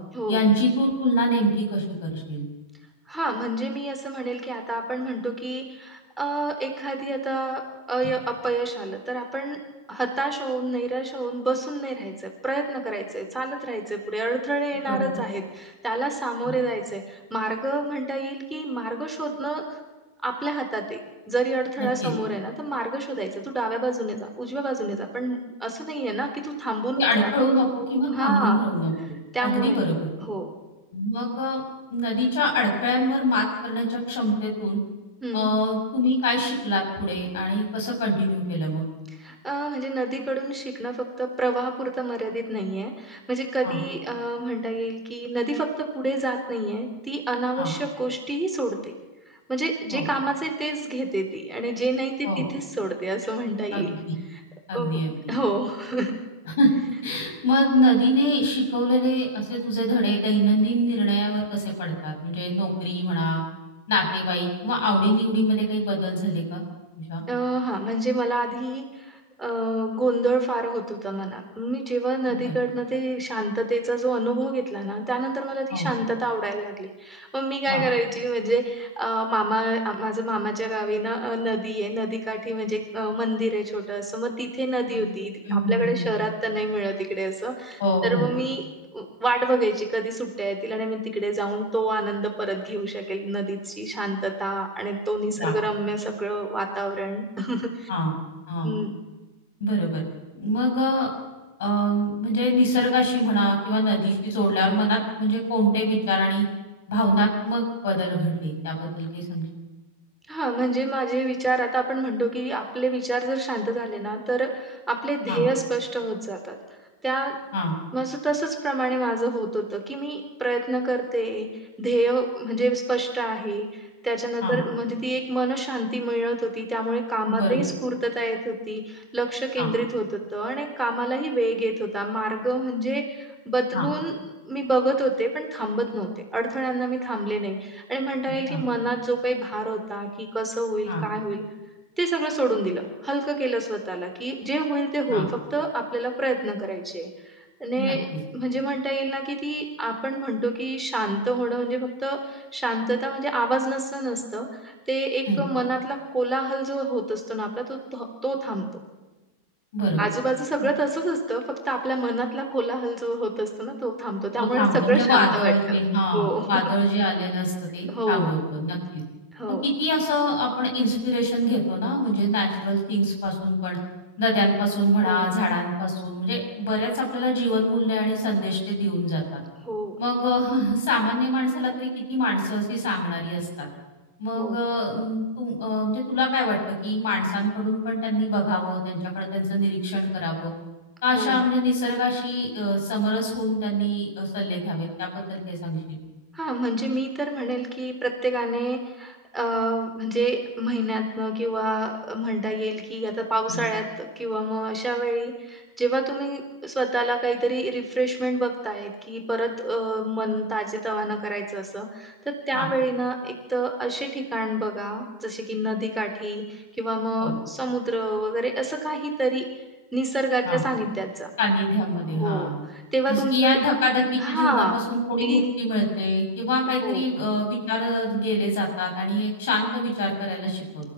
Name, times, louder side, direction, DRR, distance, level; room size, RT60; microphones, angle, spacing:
voice 1, 0.3-2.4 14.9-15.1 16.4-16.5 21.8-22.1 26.9-28.9 29.4-30.1 30.9-31.6 31.9-34.8 35.3-38.8 43.6-43.8 47.5-47.7 49.9-50.1 52.2-52.4 53.7-54.0 54.7-55.3 56.6-56.7 57.0-63.4 63.9-66.6 67.1-67.2 72.3-72.5 75.7-75.9 77.7-77.8 84.9-85.1 85.4-86.2 87.8-88.3 95.4-95.5 97.9-98.1 98.5-98.7 99.6-100.0 100.3-101.1 101.6-106.4 106.9-109.4 115.3-115.4 117.5-117.7 124.4-124.6 127.3-127.6 129.6-129.7 133.7-133.9 138.5-138.6 140.9-141.0 145.1-145.3 147.8-148.2 155.2-155.4 159.7-160.0 164.4-169.0 169.6-173.8 174.2-179.4 180.0-183.7 184.2-186.6 186.8-190.5 191.0-196.0 203.5-203.6 212.5-212.7 217.2-217.3 220.4-220.6 221.4-222.5 223.1-230.9, equal, 55° left, 3 dB, 7.0 m, -24 dB
voice 2, 3.1-7.6 7.9-9.6 9.9-19.6 20.2-21.0 21.3-27.4 28.1-28.6 29.3-29.8 30.3-30.5 35.2-35.5 39.2-48.9 49.3-54.0 54.3-54.4 54.7-55.0 55.3-56.1 67.3-88.6 88.9-97.9 98.6-98.9 110.3-116.6 117.0-117.4 117.9-121.5 121.8-134.2 134.5-141.4 142.0-148.1 148.3-158.7 160.0-165.8 166.1-166.5 167.9-168.3 169.3-169.7 175.0-175.3 179.6-180.0 184.3-184.6 191.1-191.4 196.3-219.5 219.9-221.3 222.0-223.6 224.2-224.8 225.2-225.4 226.8-227.1, right 2 dB, 5° right, 3 dB, 3.8 m, -27 dB
27.5 x 15.5 x 7.6 m, 1.2 s
figure-of-eight pair, 90°, 0 cm